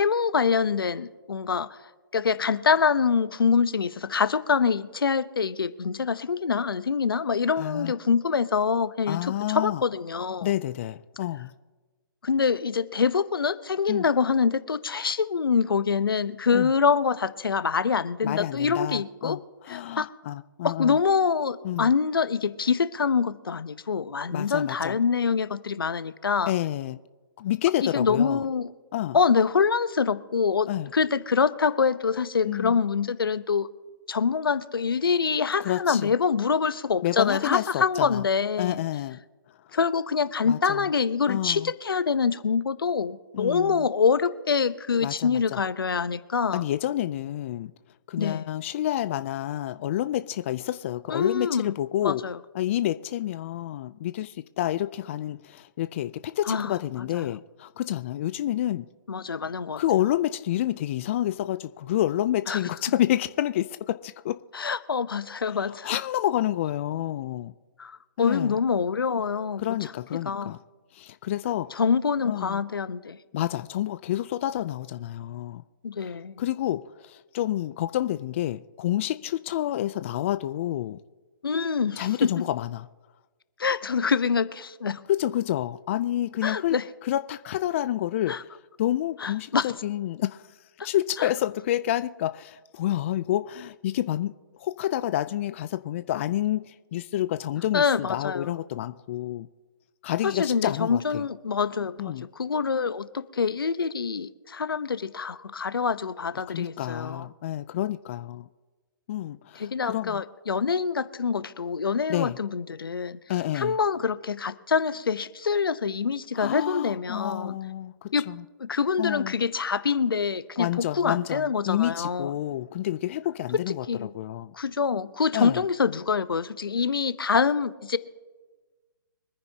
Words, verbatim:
세무 관련된 뭔가 그러니까 그냥 간단한 궁금증이 있어서 가족 간에 이체할 때 이게 문제가 생기나 안 생기나 막 이런 게 아. 궁금해서 그냥 유튜브 쳐 아. 봤거든요. 네네네. 어. 근데 이제 대부분은 음. 생긴다고 하는데 또 최신 거기에는 음. "그런 거 자체가 말이 안 말이 된다." 안 또 이런 게 된다. 어. 있고 막 아 막 어어. 너무 음. 완전 이게 비슷한 것도 아니고 맞아, 완전 맞아. 다른 내용의 것들이 많으니까 예. 그 믿게 아 이게 되더라고요. 너무 어. 어 네 혼란스럽고 어 예. 그런데 그렇다고 해도 사실 음. 그런 문제들은 또 전문가한테 또 일일이 하나하나 그렇지. 매번 물어볼 수가 매번 없잖아요. 확인할 수 사소한 없잖아. 건데. 예예. 결국 그냥 맞아. 간단하게 이거를 어. 취득해야 되는 정보도 너무 음. 어렵게 그 맞아, 진위를 맞아. 가려야 하니까 아니 예전에는 네. 그냥 신뢰할 만한 언론 매체가 있었어요. 그 언론 매체를 음 보고 맞아요. '아 이 매체면 믿을 수 있다.' 이렇게 가는 이렇게 이렇게 팩트 체크가 아 맞아요. 되는데 그렇지 않아요? 요즘에는 맞아요. 맞는 것 그 같아요. 언론 매체도 이름이 되게 이상하게 써 가지고 그 언론 매체인 것처럼 얘기하는 게 있어 가지고 어 맞아요, 맞아요. 확 넘어가는 거예요. 어 요즘 예. 너무 어려워요 뭐 그러니까, 찾기가. 그러니까. 그래서 정보는 어 과대한데. 맞아. 정보가 계속 쏟아져 나오잖아요. 네. 그리고 좀 걱정되는 게 공식 출처에서 나와도 음. 잘못된 정보가 많아. 저도 그 생각했어요. 그죠, 그죠. 아니 그냥 흘 네. 그렇다 카더라는 거를 너무 맞아. 공식적인 출처에서도 그 얘기하니까 '뭐야 이거 이게 맞' 혹하다가 나중에 가서 보면 또 아닌 뉴스가 정정 예 뉴스 나오고 이런 맞아요. 것도 많고 가리기가 사실 쉽지 근데 않은 것 같아. 점점 맞아요, 음. 맞아요. 그거를 어떻게 일일이 사람들이 다 그걸 가려 가지고 그니까. 받아들이겠어요. 예 그러니까요. 음. 되기나 그럼 그러니까 연예인 같은 것도 연예인 네. 같은 분들은 한 예예. 번 그렇게 가짜 뉴스에 휩쓸려서 이미지가 훼손되면 어 이게 그쵸. 그분들은 어. 그게 잡인데 그냥 완전, 복구가 안 되는 완전 거잖아요. 이미지고 근데 그게 회복이 안 되는 것 솔직히 같더라고요. 그죠. 그 정정 예. 기사 누가 읽어요 솔직히. 이미 다음 이제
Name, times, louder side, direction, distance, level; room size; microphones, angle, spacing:
voice 1, 0.0-1.8 2.1-10.5 12.2-19.4 19.7-20.1 20.6-26.5 27.8-28.7 29.1-33.7 34.1-38.8 39.7-46.6 48.2-48.5 51.1-51.7 52.0-52.4 56.5-56.7 57.1-57.3 59.1-59.8 62.5-62.6 64.5-65.9 67.8-69.9 70.2-70.5 71.8-73.2 75.8-76.4 81.4-82.3 83.6-85.0 86.4-86.8 88.3-88.4 89.2-89.7 90.8-90.9 97.7-98.5 100.2-107.3 109.6-113.2 113.5-117.6 118.1-118.3 118.6-122.3 123.9-124.1 124.5-128.0, left 6 dB, 80° left, 0.8 m, -25 dB
voice 2, 7.6-7.9 9.1-9.8 10.4-11.5 13.9-14.0 16.5-16.7 18.2-21.0 21.6-21.9 24.3-25.0 26.5-27.0 27.4-28.4 28.9-29.2 30.7-30.9 32.4-32.8 35.6-36.1 37.0-38.2 38.6-39.2 39.7-39.8 40.4-40.9 41.3-41.7 43.3-43.9 45.0-45.6 46.5-47.7 48.1-52.2 52.5-58.9 59.8-64.4 65.7-67.5 68.2-68.6 69.6-70.6 70.9-71.8 72.3-72.6 73.3-75.6 76.0-81.0 82.0-82.9 85.1-86.8 87.0-88.5 88.8-90.5 90.8-94.3 94.6-99.5 100.0-101.2 102.0-102.3 106.5-108.5 109.1-110.2 112.1-112.4 113.3-113.8 116.3-118.4 119.0-119.3 120.6-124.5 125.3-125.6, left 13 dB, 35° left, 0.4 m, -29 dB
25.0 x 9.8 x 2.8 m
hypercardioid pair, 145°, 12 cm